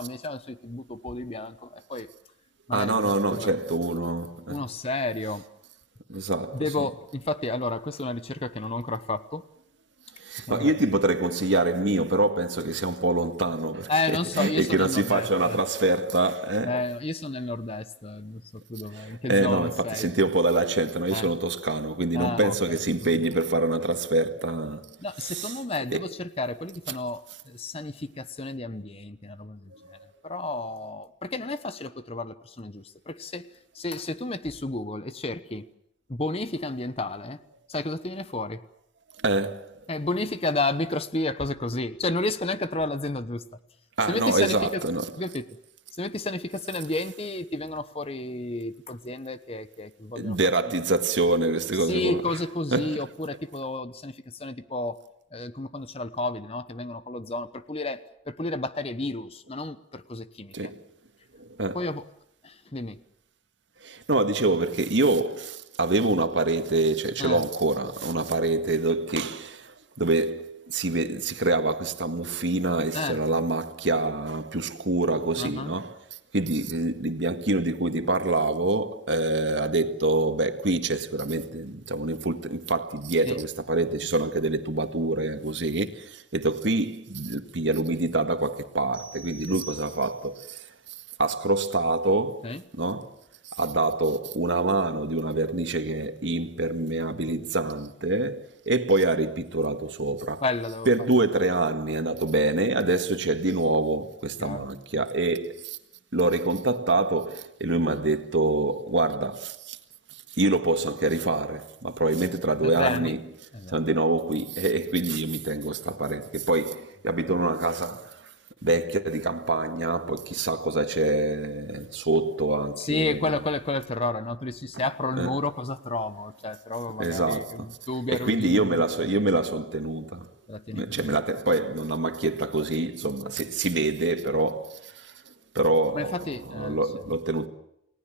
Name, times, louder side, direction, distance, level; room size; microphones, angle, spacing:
voice 1, 0.0-2.1 2.7-3.0 3.3-3.5 4.5-5.4 6.5-9.4 10.5-10.7 13.9-15.6 16.6-20.1 21.1-21.3 22.1-22.5 23.0-23.2 25.0-29.7 30.2-33.5 33.7-35.7 36.1-37.4 37.7-38.6 39.9-43.4 44.1-44.8 45.2-45.5 46.0-50.4 51.9-55.0 55.3-60.7 61.7-62.0 62.4-63.0 67.2-67.4 72.9-73.2 75.4-75.7 83.3-83.4 89.5-89.6 92.4-92.6 100.4-100.9 104.4-104.6 112.6-113.1 113.5-113.8 122.8-128.8 130.5-131.2 135.9-136.8, left 2 dB, 30° left, 1.0 m, -31 dB
voice 2, 2.7-4.6 6.1-6.9 10.2-16.8 18.9-25.0 25.2-25.6 25.9-26.0 29.7-30.0 39.2-39.7 44.0-45.1 50.2-52.2 52.7-53.0 60.5-60.8 61.3-61.8 63.8-75.9 76.3-90.7 91.2-92.5 92.7-93.1 93.4-100.4 100.9-105.8 106.1-109.8 110.1-113.2 113.7-118.3 118.6-123.4 125.2-125.4 127.0-127.7 128.1-130.3 130.7-135.1 135.6-137.5, right 2 dB, 80° right, 1.8 m, -26 dB
sound 1, 88.9-90.5, right 4 dB, 5° right, 3.0 m, -45 dB
29.5 x 18.5 x 7.5 m
head